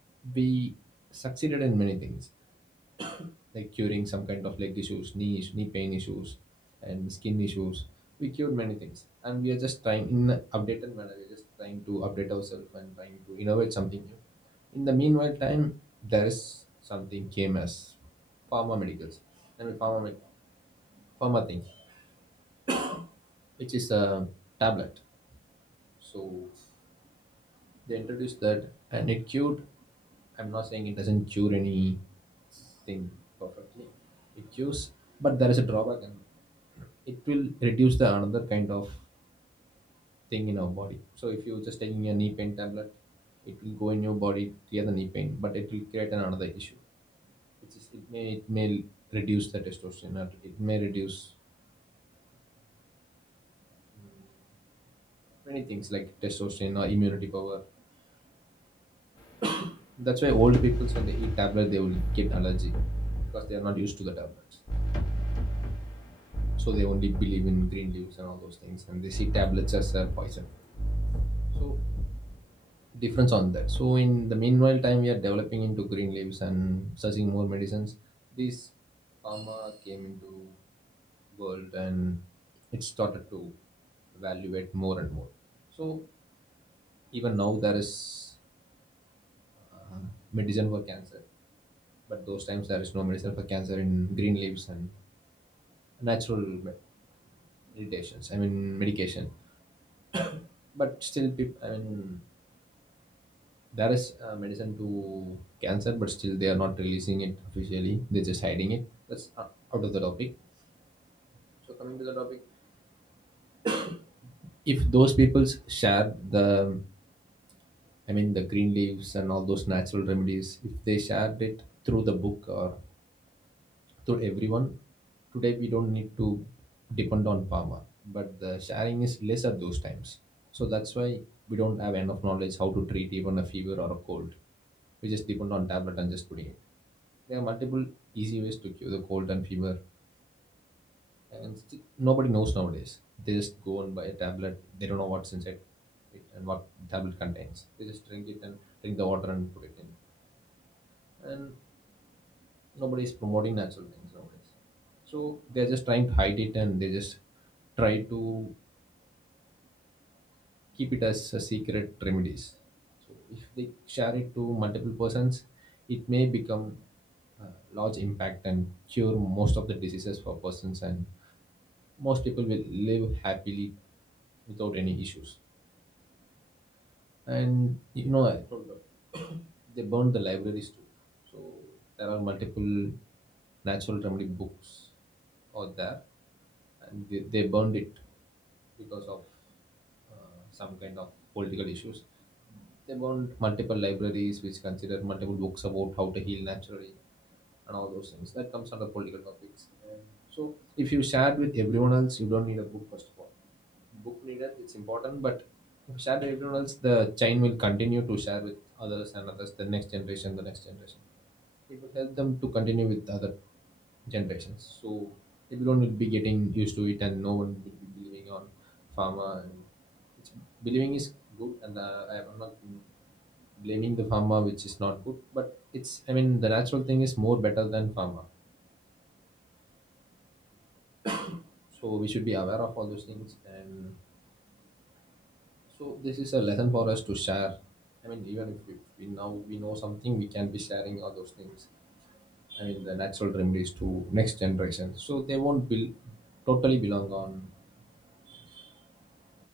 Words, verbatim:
we succeeded in many things, like curing some kind of leg issues, knee is- knee pain issues, and skin issues. We cured many things, and we are just trying in an updated manner. We're just trying to update ourselves and trying to innovate something new. In the meanwhile, time there is something came as pharma medicals. I mean, pharma, med- pharma thing, which is a tablet. So they introduced that, and it cured. I'm not saying it doesn't cure anything perfectly. It cures, but there is a drawback, and it will reduce the another kind of thing in our body. So if you're just taking a knee pain tablet, it will go in your body, clear the knee pain, but it will create another issue, which is it may it may reduce the testosterone, or it may reduce many things like testosterone or immunity power. That's why old people when they eat tablet they will get allergy because they are not used to the tablets. So they only believe in green leaves and all those things, and they see tablets as a poison. So difference on that. So in the meanwhile time we are developing into green leaves and searching more medicines. This pharma came into world and it started to evaluate more and more. So even now there is uh, medicine for cancer, but those times there is no medicine for cancer in green leaves and natural me- meditations. I mean medication, but still, people. I mean there is uh, medicine to cancer, but still they are not releasing it officially. They're just hiding it. That's uh, out of the topic. So coming to the topic, if those people share the, I mean the green leaves and all those natural remedies, if they shared it through the book or through everyone, today we don't need to depend on pharma. But the sharing is less at those times. So that's why we don't have enough knowledge how to treat even a fever or a cold. We just depend on tablet and just putting it. There are multiple easy ways to cure the cold and fever, and st- nobody knows nowadays. They just go and buy a tablet. They don't know what's inside it and what the tablet contains. They just drink it and drink the water and put it in. And nobody is promoting natural things nowadays. So they're just trying to hide it, and they just try to keep it as a secret remedies. So if they share it to multiple persons, it may become a large impact and cure most of the diseases for persons, and most people will live happily without any issues. And you know, I told you, they burned the libraries too. So there are multiple natural remedy books out there, and they, they burned it because of uh, some kind of political issues. They burned multiple libraries which consider multiple books about how to heal naturally and all those things. That comes under political topics. And so if you share with everyone else, you don't need a book first of all. Book needed, it's important, but if you share with everyone else, the chain will continue to share with others and others, the next generation, the next generation. It will help them to continue with the other generations. So everyone will be getting used to it, and no one will be believing on pharma. And it's, believing is good, and uh, I am not blaming the pharma, which is not good. But it's, I mean, the natural thing is more better than pharma. So we should be aware of all those things. And so this is a lesson for us to share. I mean, even if we, we now we know something, we can be sharing all those things. I mean, the natural remedies to next generation. So they won't be totally belong on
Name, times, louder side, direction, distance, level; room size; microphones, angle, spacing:
voice 1, 0.2-0.7 1.1-2.2 3.0-6.3 6.8-7.8 8.2-8.9 9.2-14.2 14.7-15.7 16.0-16.6 16.9-17.9 18.5-19.1 19.6-20.2 21.2-22.0 22.7-23.1 23.6-24.3 24.6-24.9 26.0-26.5 27.9-29.6 30.3-32.0 32.5-33.1 33.4-33.9 34.4-34.9 35.2-36.2 36.8-39.0 40.3-40.9 41.2-42.9 43.5-46.7 47.7-48.8 49.1-51.3 54.0-54.2 55.5-57.6 59.4-62.7 63.3-64.3 66.6-70.4 71.6-71.8 72.9-77.9 78.3-78.7 79.2-80.5 81.4-82.2 82.7-83.5 84.2-85.3 85.8-86.1 87.1-88.3 89.7-91.2 92.1-94.9 96.0-96.7 97.7-99.3 100.1-100.4 100.7-102.2 103.7-108.8 109.1-110.3 111.7-112.4 113.6-114.0 114.7-116.8 118.1-121.5 121.8-122.8 124.1-124.7 125.3-126.5 126.9-130.2 130.5-131.2 131.5-134.3 135.0-136.5 137.3-137.9 138.1-139.8 141.3-141.6 142.0-143.0 143.3-145.5 146.1-146.6 146.9-147.5 147.8-148.6 148.8-149.5 149.8-149.9 151.2-151.5 152.8-154.3 155.1-157.1 157.8-158.5 160.7-162.5 163.1-165.4 165.9-166.8 167.4-171.0 172.0-173.7 174.5-175.3 177.3-178.8 179.1-179.4 179.7-180.7 181.3-182.9 183.6-184.9 185.5-186.0 186.9-187.9 188.9-189.2 190.1-191.1 191.4-192.0 192.5-196.9 197.7-199.3 199.8-200.0 200.4-200.5 200.8-203.3 203.9-205.4 205.9-210.8 211.7-213.3 214.1-215.1 215.5-218.5 219.0-219.6 220.3-221.1 221.4-222.8 223.6-228.2 231.0-231.4 231.8-233.9 235.8-237.6 238.0-241.6 242.5-246.2 246.5-247.5 248.3-248.7, right 2 dB, 25° right, 0.4 m, -30 dB
sound 1, 59.2-59.4 60.3-63.8 64.7-68.0 69.1-72.4 73.5-73.8, right 1 dB, 20° left, 0.7 m, -30 dB
2.7 x 2.2 x 2.3 m
head